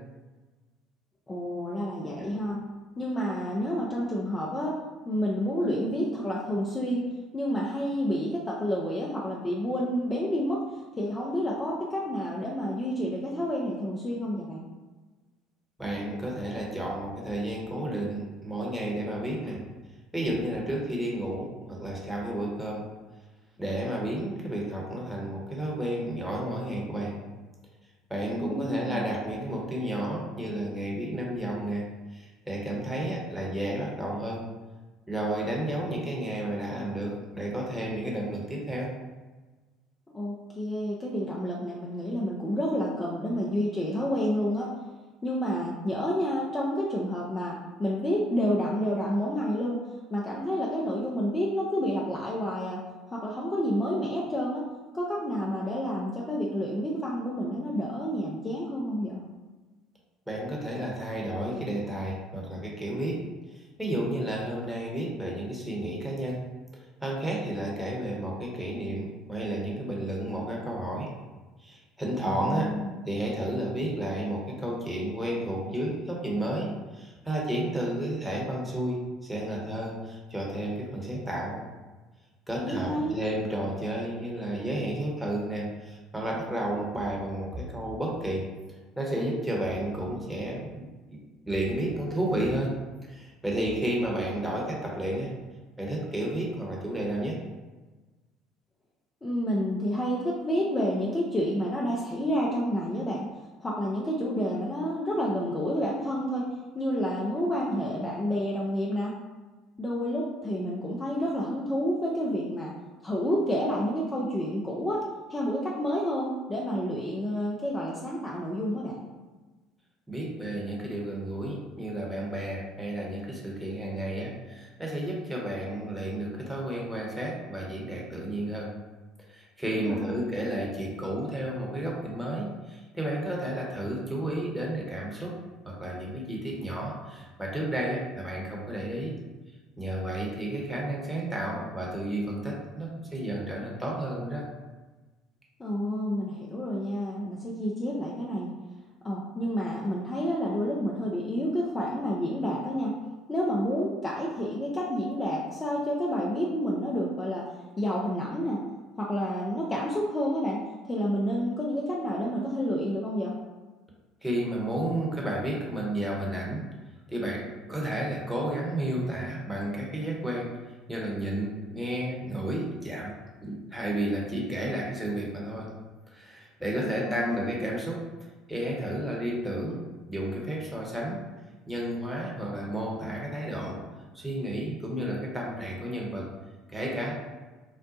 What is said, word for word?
Ồ, ra là vậy ha. Nhưng mà nếu mà trong trường hợp á, mình muốn luyện viết thật là thường xuyên nhưng mà hay bị cái tật lười á, hoặc là bị quên bén đi mất thì không biết là có cái cách nào để mà duy trì được cái thói quen này thường xuyên không vậy bạn? Bạn có thể là chọn một cái thời gian cố định mỗi ngày để mà viết nè. Ví dụ như là trước khi đi ngủ hoặc là sau cái bữa cơm, để mà biến cái việc học nó thành một cái thói quen nhỏ mỗi ngày của bạn. Bạn cũng có thể là đặt những cái mục tiêu nhỏ như là ngày viết năm dòng nè, để cảm thấy á, là dễ bắt đầu hơn. Rồi đánh dấu những cái ngày mà đã làm được để có thêm những cái động lực tiếp theo. OK, cái việc động lực này mình nghĩ là mình cũng rất là cần để mà duy trì thói quen luôn á. Nhưng mà nhỡ nha, trong cái trường hợp mà mình viết đều đặn, đều đặn mỗi ngày luôn, mà cảm thấy là cái nội dung mình viết nó cứ bị lặp lại hoài à, hoặc là không có gì mới mẻ hết trơn á, có cách nào mà để làm cho cái việc luyện viết văn của mình á nó đỡ nhàm chán hơn không vậy? Bạn có thể là thay đổi cái đề tài hoặc là cái kiểu viết. Ví dụ như là hôm nay viết về những cái suy nghĩ cá nhân, hôm khác thì lại kể về một cái kỷ niệm hay là những cái bình luận một cái câu hỏi. Thỉnh thoảng á, Ồ. thì hãy thử là viết lại một cái câu chuyện quen thuộc dưới góc nhìn mới. Nó chuyển từ cái thể văn xuôi sang là thơ cho thêm cái phần sáng tạo. Kết Cũng hợp hay. thêm trò chơi như là giới hạn số từ nè, hoặc là bắt đầu một bài bằng một cái câu bất kỳ. Nó sẽ giúp cho bạn cũng sẽ luyện viết nó thú vị hơn. Vậy thì khi mà bạn đổi cách tập luyện á, bạn thích kiểu viết hoặc là chủ đề nào nhất? Mình thì hay thích viết về những cái chuyện mà nó đã xảy ra trong ngày á bạn, hoặc là những cái chủ đề mà nó rất là gần gũi với bản thân thôi, như là mối quan hệ bạn bè, đồng nghiệp nè. Đôi lúc thì mình cũng thấy rất là hứng thú với cái việc mà thử kể lại những cái câu chuyện cũ á, theo một cái cách mới hơn để mà luyện, ờ, cái, gọi là, sáng tạo nội dung á bạn. Biết về những cái điều gần gũi như là bạn bè hay là những cái sự kiện hàng ngày á, nó sẽ giúp cho bạn luyện được cái thói quen quan sát và diễn đạt tự nhiên hơn. Khi mà thử kể lại chuyện cũ theo một cái góc nhìn mới, thì bạn có thể là thử chú ý đến cái cảm xúc hoặc là những cái chi tiết nhỏ mà trước đây á, là bạn không có để ý. Nhờ vậy thì cái khả năng sáng tạo và tư duy phân tích nó cũng sẽ dần trở nên tốt hơn đó. Ờ, mình hiểu rồi nha, mình sẽ ghi chép lại cái này. Ờ, nhưng mà mình thấy á là đôi lúc mình hơi bị yếu cái khoản mà diễn đạt đó nha. Nếu mà muốn cải thiện cái cách diễn đạt sao cho cái bài viết của mình nó được, gọi là, giàu hình ảnh nè, hoặc là nó cảm xúc hơn các bạn, thì là mình nên có những cái cách nào để mình có thể luyện được không vậy? Khi mà muốn cái bài viết của mình giàu hình ảnh thì bạn có thể là cố gắng miêu tả bằng các cái giác quan như là nhìn, nghe, ngửi, chạm, thay vì là chỉ kể lại cái sự việc mà thôi. Để có thể tăng được cái cảm xúc thì hãy thử là liên tưởng, dùng cái phép so sánh, nhân hóa hoặc là mô tả cái thái độ, suy nghĩ cũng như là cái tâm trạng của nhân vật, kể cả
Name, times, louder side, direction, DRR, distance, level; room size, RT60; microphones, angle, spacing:
voice 1, 1.3-2.6 3.0-4.7 5.1-7.0 7.3-10.6 11.0-14.6 28.3-29.1 40.1-44.7 45.2-49.8 50.1-52.8 53.1-54.6 54.9-59.2 72.3-73.0 82.6-83.2 99.2-103.3 103.6-106.4 106.7-109.1 109.8-112.7 113.0-115.0 115.3-119.0 129.7-130.3 145.6-148.5 149.0-152.9 153.3-157.4 157.8-158.6 159.0-160.6 160.9-163.4 176.8-177.4, equal, 20° left, -4 dB, 0.5 m, -29 dB
voice 2, 15.8-19.6 20.1-22.8 23.6-27.2 28.1-31.8 32.1-34.4 35.1-38.9 60.3-63.2 63.5-66.4 67.0-71.1 71.6-72.7 73.0-81.6 82.5-88.4 89.0-91.2 91.5-92.7 93.1-95.3 95.8-97.3 120.1-128.7 129.3-135.4 135.6-139.1 139.8-144.4 164.2-166.6 167.1-170.5 170.9-173.1 173.4-175.7 176.1-178.0 178.5-179.8 180.1-181.2 181.7-183.8 184.1-186.3 186.7-187.1, right 1 dB, 5° right, -3 dB, 1.0 m, -32 dB
3.7 x 2.1 x 2.7 m, 1.3 s
hypercardioid pair, 60°, 0 cm